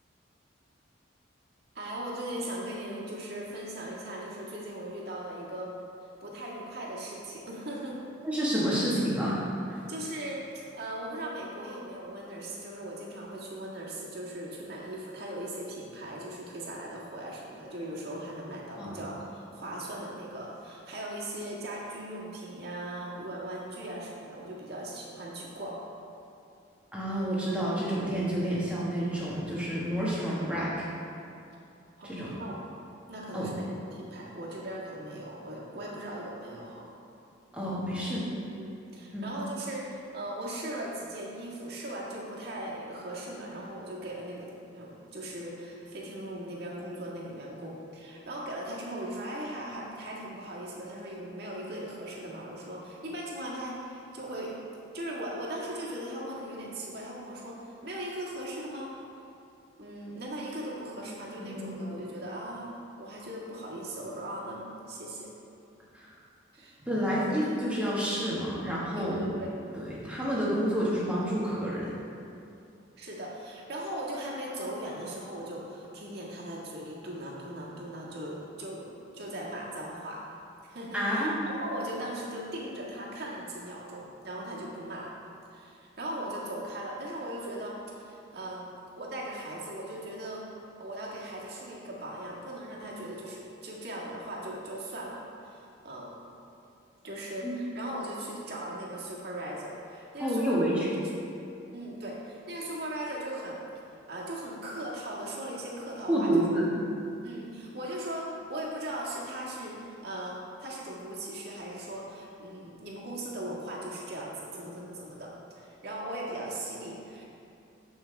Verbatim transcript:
哎，我最近想跟你就是分享一下，就是最近我遇到了一个不太愉快的事情。那是什么事情呢？就是呃，我不知道美国有没有 Winners，就是我经常会去 Winners，就是去买衣服，它有一些品牌就是退下来的货呀什么的，就有时候还能买到比较哦，划算的那个，还有一些家居用品呀、玩玩具呀什么的，我就比较喜欢去逛。啊，我知道这种店就有点像那种就是 Nordstrom Rack 这种。哦，那可能是哦那个品牌，我这边儿可能没有，我也我也不知道有没有哈。哦，没事。然嗯，后就是，呃，我试了几件衣服，试完就不太合适嘛，然后我就给了那个，嗯，就是 fitting room 那边工作那个员工，然后给了他之后，我就说，哎呀，还还挺不好意思的。他说有没有一个也合适的嘛？我说一般情况他就会，就是我我当时就觉得他问的有点奇怪，他问我说没有一个合适的吗？嗯，难道一个都不合适吗？就那种的，我就觉得啊，我还觉得不好意思，我说啊，那谢谢。本来衣服就是要试嘛，然对后对对。对他们的工作就是帮助客人。是的，然后我就还没走远的时候，我就听见他在嘴里嘟囔嘟囔嘟囔，就就就在骂脏话。啊，然后我就当时就盯着他看了几秒钟，然后他就不骂了，然后我就走开了。但是我又觉得，呃，我带着孩子，我就觉得我要给孩子树立一个榜样，不能让他觉得就是就这样的话就就算了，嗯、就是，然后我就去找了那个 supervisor，那个 哦，你有委 supervisor 就屈，是，嗯，对，那个 supervisor 就很，啊、就很客套的说了一些客套话，就是，护犊子。嗯，我就说，我也不知道是他是，呃，他是种族歧视，还是说，嗯，你们公司的文化就是这样子，怎么怎么怎么的，然后我也比较犀利，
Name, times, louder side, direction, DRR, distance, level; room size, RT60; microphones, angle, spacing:
voice 1, 1.7-5.7 6.0-8.0 9.9-25.8 32.0-32.5 33.1-36.9 38.3-54.6 54.9-59.0 59.8-65.3 66.5-66.8 67.1-67.2 69.0-69.5 73.0-78.9 79.1-80.2 80.7-85.1 85.5-88.7 89.0-90.5 90.8-96.1 97.0-100.6 101.7-103.6 104.1-106.4 107.2-117.2, right 1 dB, 55° right, -4 dB, 1.7 m, -39 dB
voice 2, 8.2-9.4 9.7-9.8 18.8-19.0 26.9-30.9 32.0-32.3 33.3-33.5 37.5-38.3 39.1-39.2 61.5-61.9 65.9-66.1 66.8-69.2 69.8-71.9 80.9-81.3 97.4-97.5 100.2-100.9 106.1-106.8, equal, 5° right, -8 dB, 1.6 m, -29 dB
13.5 x 5.6 x 3.4 m, 2.6 s
head